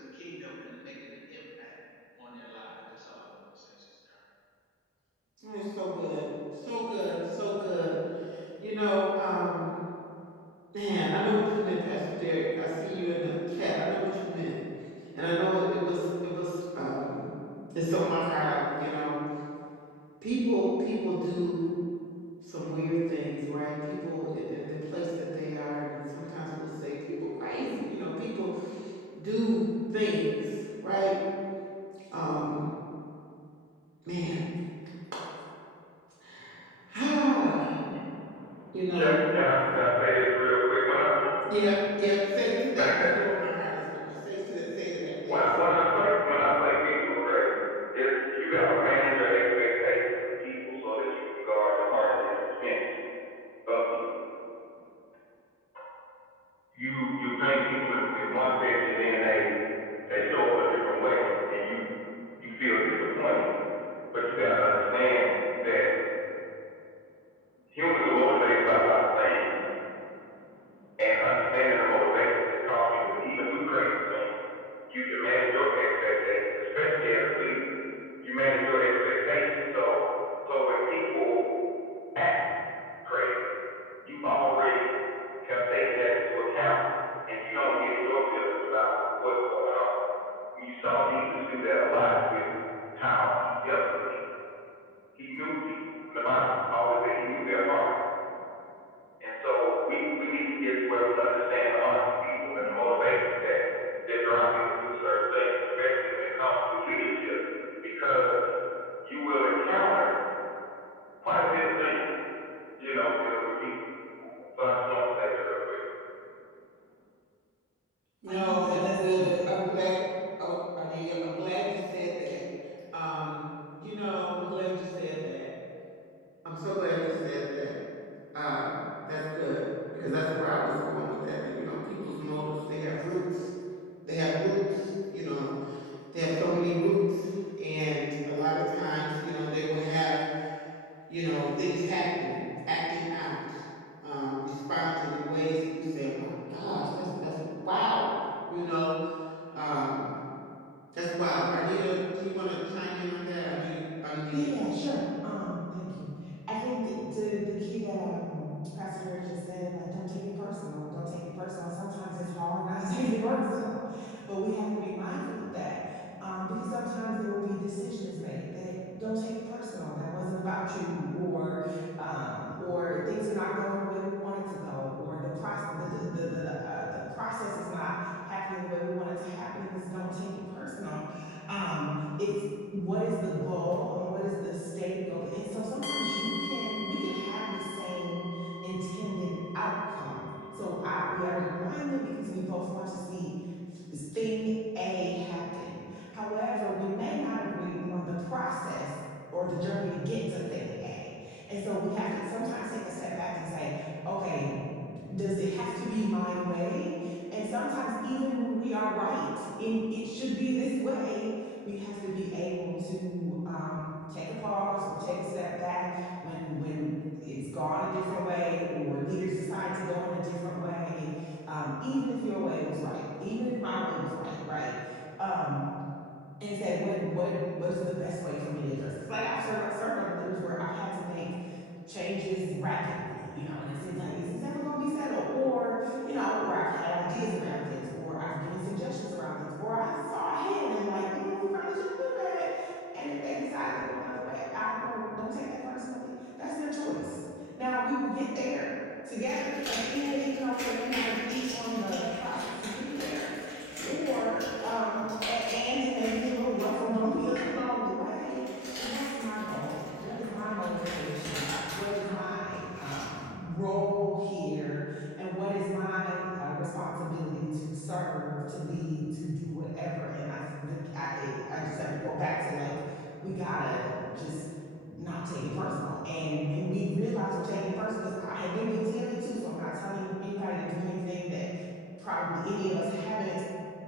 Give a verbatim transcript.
the kingdom and a negative impact on their lives. That's all I wanted to say, Sister Carmen. Oh, so good. So good. So good. You know, um, man, I know what you meant, Pastor Derek. I see you in the chat. I know what you meant. And I know it, it was, it was, um, it's on my heart, you know. People, people do some weird things, right? People in, in the place that they are, and sometimes we'll say people crazy, you know, people do things, right? Um, man, you know. Can, can I can I say this real quick? When I yeah yeah say because that's what you on my heart is when you say say that. Yes. When when I say when I say people are crazy, it's you got to manage your expectations of people so that you can guard your heart and your defense of people. You you paint people in, in one picture, and then they they show up a different way, and you you feel disappointed. But you got to understand that humans are motivated by a lot of things, and understanding the motivations can cause people to even do crazy things. You can manage your expectations, especially as a leader. You manage your expectations so so when people act crazy, you already have taken that into account, and you don't get in your feelings about what's going on. You saw Jesus do that a lot with how he dealt with people. He knew people. And the Bible always said he knew their heart. And so we, we need to get to where we understand the hearts of people and the motivations that, that drive people to do certain things, especially when it comes to leadership, because you will encounter quite a bit of things, you know, dealing with people. So I just wanted to say that real quick. No, that's good. I'm glad. Oh, I mean, I'm glad you said that. Um, you know, I'm glad you said that. I'm so glad you said that. Um, that's good because that's where I was going with that. You know, people's motives, they have roots. They have roots, you know, they have so many roots. And a lot of times, you know, they will have, you know, things happening, acting out, um, responding in ways that we say, oh my gosh, that's, that's wow. You know, um, that's wow. Arnita, do you want to chime in on that? I know you unmuted. Yeah, sure. Um, thank you. I think the, the the key that um Pastor Derek just said, like, don't take it personal. Don't take it personal. Sometimes it's hard not to take it personal, but we have to be mindful of that. Um, because sometimes there will be decisions made that don't take it personal. That wasn't about you, or um, or things are not going the way we want it to go, or the process the the the the, the, uh, the process is not happening the way we want it to happen. Is don't take it personal. Um, it's what is the goal and what is the stated goal. And so sometimes you can we can have the same intended outcome. So I, we are in alignment because we both want to see thing A happen. However, we may not agree on the process or the journey to get to thing A. And so we have to sometimes take a step back and say, okay, does it have to be my way? And sometimes even when we are right in it should be this way, we have to be able to um, take a pause or take a step back when when it's gone a different way or leaders decide to go in a different way. Um, even if your way was right, even if my way was right, right? Um, and say, what what what is the best way for me to address this? Like I've served, served under leaders where I've had to make changes rapidly, you know, and it seems like, is this ever going to be settled? Or, you know, or I've had ideas around things, or I've given suggestions around things, or I saw ahead and like, mm, we probably shouldn't do that. And if they decide to go another way, I don't don't take that personally. That's their choice. Now we will get there together, and you know, we might be on the process to get there, or um, and it may be a little rough or bumpy along the way. And that's my goal. That is my motivation. What is my um, role here, and what is my uh, responsibility to serve, to lead, to do whatever? And I, the, I, I just have to go back to like, we gotta just not take it personal. And when we realize we're taking it personal, because I have been guilty of it too, so I'm not telling anybody to do anything that probably any of us haven't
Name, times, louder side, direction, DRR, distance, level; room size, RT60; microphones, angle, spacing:
voice 1, 0.0-1.8 2.2-4.2, equal, 85° left, -8 dB, 0.8 m, -48 dB
voice 2, 5.4-6.2 6.5-9.7 10.7-14.6 15.1-17.3 17.7-19.2 20.2-21.7 22.5-29.6 29.9-31.2 32.1-32.7 34.0-34.5 35.1-35.2 36.2-37.8 38.7-39.2 41.5-45.4 118.2-120.0 120.4-122.4 122.9-123.5 123.8-125.5 126.4-127.8 128.3-129.6 129.9-133.5 134.0-140.6 141.1-143.6 144.0-147.4 147.6-148.1 148.5-150.2 150.9-154.5, equal, 65° right, -7 dB, 0.4 m, -31 dB
voice 3, 38.0-41.3 42.8-43.1 45.3-47.5 47.9-50.0 50.4-52.7 53.7-53.8 56.7-59.5 60.1-61.9 62.4-63.4 64.1-65.3 65.6-65.9 67.7-69.7 71.0-74.3 74.9-77.6 78.2-80.0 80.5-81.4 82.1-82.3 83.0-83.5 84.1-84.9 85.4-86.8 87.3-88.9 89.2-89.9 90.6-92.4 92.9-94.2 95.2-95.8 96.1-97.9 99.2-103.6 104.1-104.5 104.8-107.3 107.8-108.4 109.1-110.1 111.2-112.0 112.8-113.7 114.6-115.8, equal, 45° left, -13 dB, 0.9 m, -26 dB
voice 4, 118.3-119.4 154.3-182.4 182.7-190.3 190.5-198.9 199.3-225.7 226.4-248.7 249.0-253.6 253.8-274.4 274.9-281.7 282.0-283.4, equal, 5° right, -11 dB, 0.4 m, -33 dB
sound 1, 185.8-191.8, left 3 dB, 60° left, 0.5 m, -40 dB
sound 2, 249.3-257.6 258.2-263.2, equal, 15° left, 0.7 m, -40 dB
2.4 x 2.3 x 2.8 m, 2.5 s
head